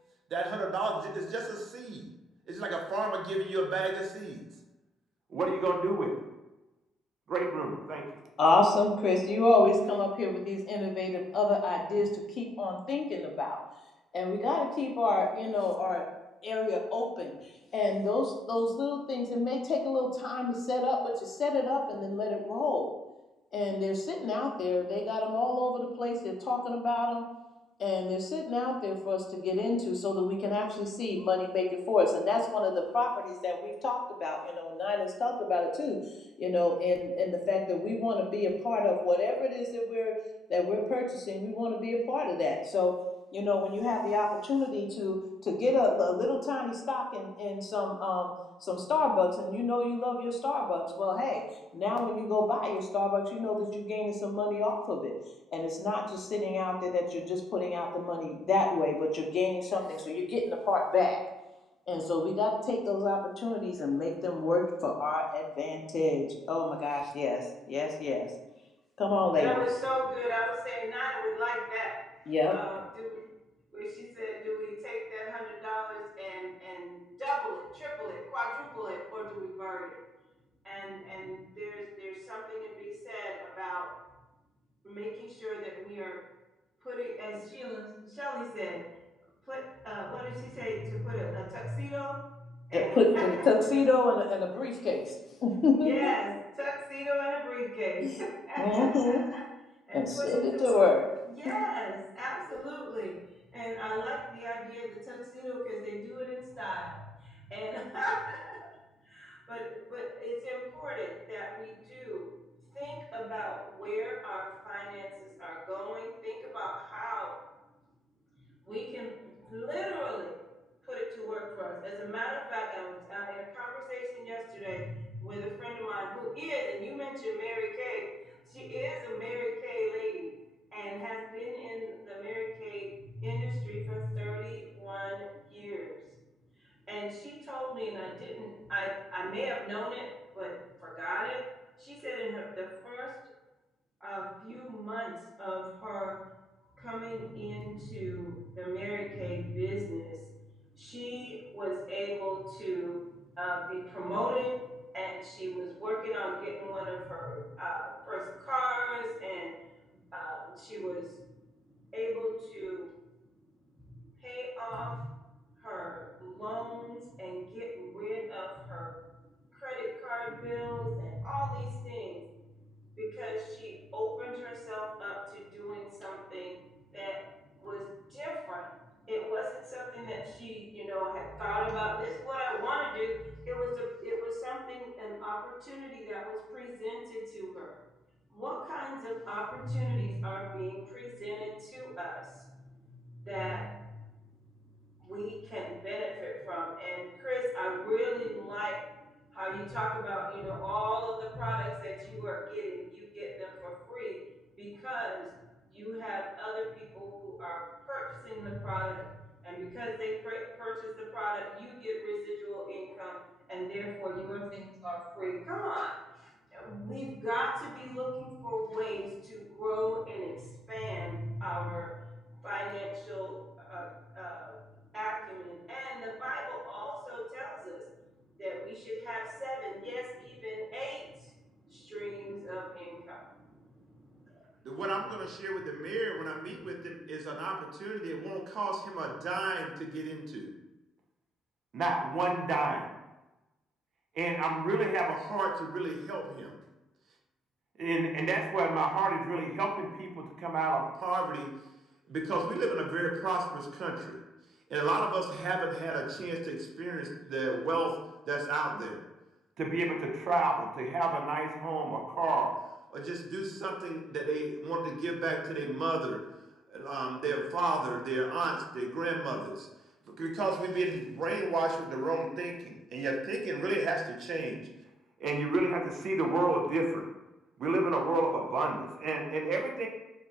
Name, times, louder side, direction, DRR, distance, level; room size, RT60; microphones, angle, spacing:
voice 1, 0.3-2.1 2.5-4.4 5.3-6.1 7.3-8.0 234.6-240.5 241.7-242.9 244.1-246.5 247.8-251.5 252.1-254.2 254.7-258.0 258.3-259.0 259.6-262.5 262.9-266.2 266.7-269.7 270.1-274.6 275.2-277.0 277.6-279.9, right 2 dB, 60° right, 2 dB, 0.5 m, -32 dB
voice 2, 8.4-13.6 14.1-16.0 16.4-17.3 17.7-22.9 23.5-27.2 27.8-36.0 36.4-40.1 40.5-42.9 43.3-45.2 45.4-48.3 48.6-51.4 51.7-55.1 55.5-61.2 61.9-67.4 67.7-68.3 69.0-69.5 72.3-72.5 92.7-95.2 95.4-96.1 98.0-98.2 98.6-99.3 99.9-101.1 101.4-101.6, left 3 dB, 55° left, 1 dB, 0.6 m, -29 dB
voice 3, 69.4-72.0 72.5-73.2 73.7-80.0 80.6-83.9 84.8-86.2 86.8-88.8 89.5-92.2 92.7-93.2 95.8-96.3 96.6-99.4 99.9-100.9 101.4-103.1 103.5-107.0 107.5-108.6 109.1-112.2 112.7-117.3 118.7-120.4 120.9-128.0 128.5-130.3 130.7-136.0 136.9-140.1 140.3-140.5 140.8-141.4 141.8-143.1 144.0-146.1 146.8-150.2 150.8-153.0 153.4-154.6 154.9-159.5 160.1-161.1 161.9-162.9 164.2-165.0 165.6-168.9 169.5-172.2 173.0-176.5 176.9-177.2 177.6-178.7 179.1-187.7 188.3-192.5 193.1-193.9 195.0-198.8 199.3-204.1 204.6-205.2 205.7-207.6 207.9-209.0 209.4-213.1 213.5-215.9 216.5-220.3 220.7-222.0 222.4-223.9 224.1-224.6 224.9-227.8 228.4-231.3 231.7-233.3, equal, 25° right, -10 dB, 1.0 m, -37 dB
2.2 x 2.2 x 3.8 m, 1.0 s
cardioid pair, 75°, 0 cm